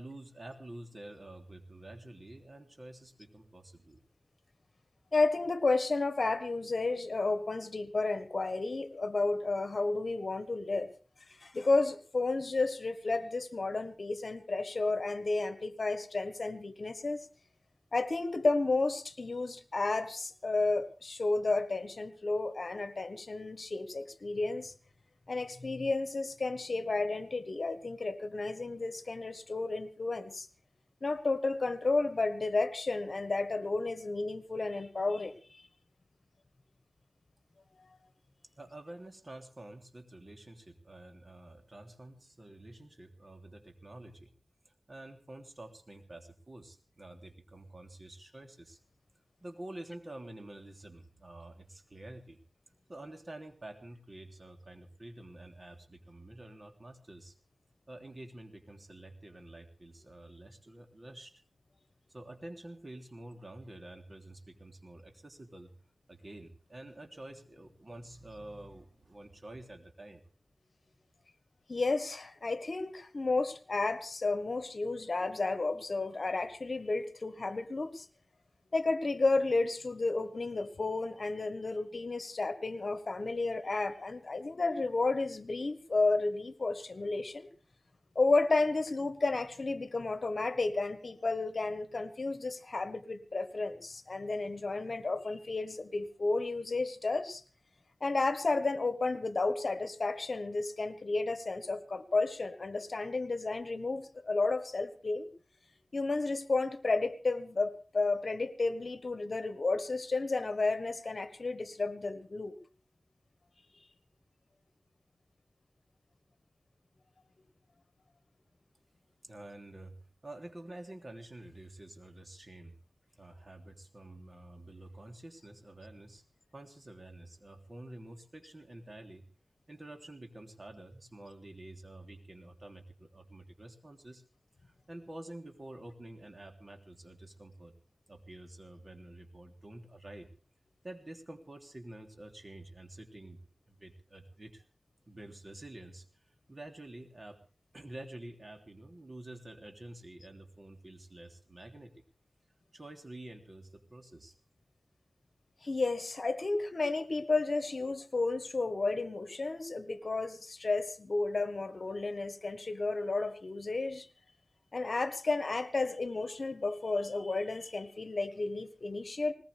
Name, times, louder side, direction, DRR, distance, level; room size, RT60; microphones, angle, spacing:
voice 1, 0.0-4.0 38.6-44.3 44.6-48.8 49.4-52.4 52.9-57.4 57.9-61.4 62.1-65.7 66.1-70.2 119.2-120.0 120.2-122.7 123.2-126.2 126.5-129.2 129.7-134.2 134.6-137.7 138.1-140.3 140.8-143.4 143.7-144.6 145.1-146.2 146.5-147.4 147.7-151.9 152.7-154.3, right 1 dB, 45° right, 4 dB, 3.3 m, -49 dB
voice 2, 5.1-10.9 11.3-17.3 17.9-24.7 25.3-30.5 31.0-35.6 71.7-78.1 78.7-87.5 88.1-97.4 98.0-105.3 105.9-112.5 155.6-164.1 164.7-169.3, left 3 dB, 60° left, 11 dB, 1.4 m, -32 dB
20.5 x 20.0 x 3.5 m, 0.36 s
wide cardioid pair, 65°, 0 cm